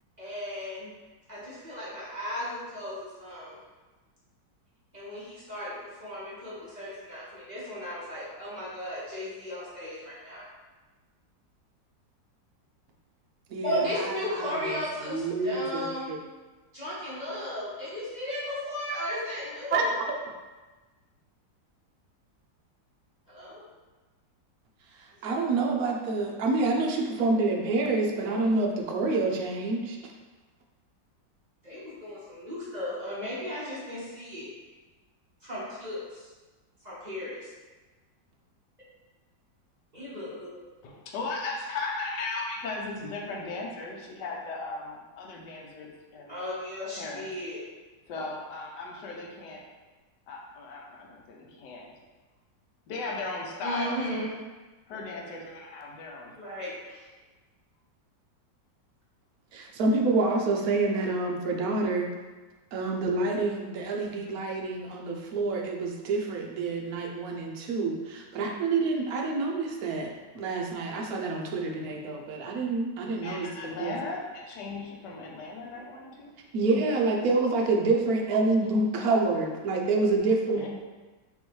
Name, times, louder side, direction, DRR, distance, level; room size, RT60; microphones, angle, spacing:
voice 1, 0.2-0.9 1.3-3.6 4.9-5.7 6.0-10.4 13.6-16.1 16.7-19.9 23.3-23.6 31.6-34.5 35.4-36.2 36.8-37.5 39.9-40.6 46.3-47.6 53.6-54.3 56.3-57.1, equal, 25° right, -10 dB, 1.3 m, -35 dB
voice 2, 14.0-16.2 19.7-19.9 25.2-30.0 59.5-62.1 62.7-73.9 76.5-80.7, right 3 dB, 65° right, 1 dB, 1.0 m, -27 dB
voice 3, 40.8-46.4 47.0-47.3 48.1-49.7 50.3-51.9 52.9-54.3 54.9-56.6 73.2-76.3 80.5-80.7, left 3 dB, 75° left, 0 dB, 1.3 m, -37 dB
5.4 x 3.0 x 3.1 m, 1.2 s
omnidirectional pair, 2.0 m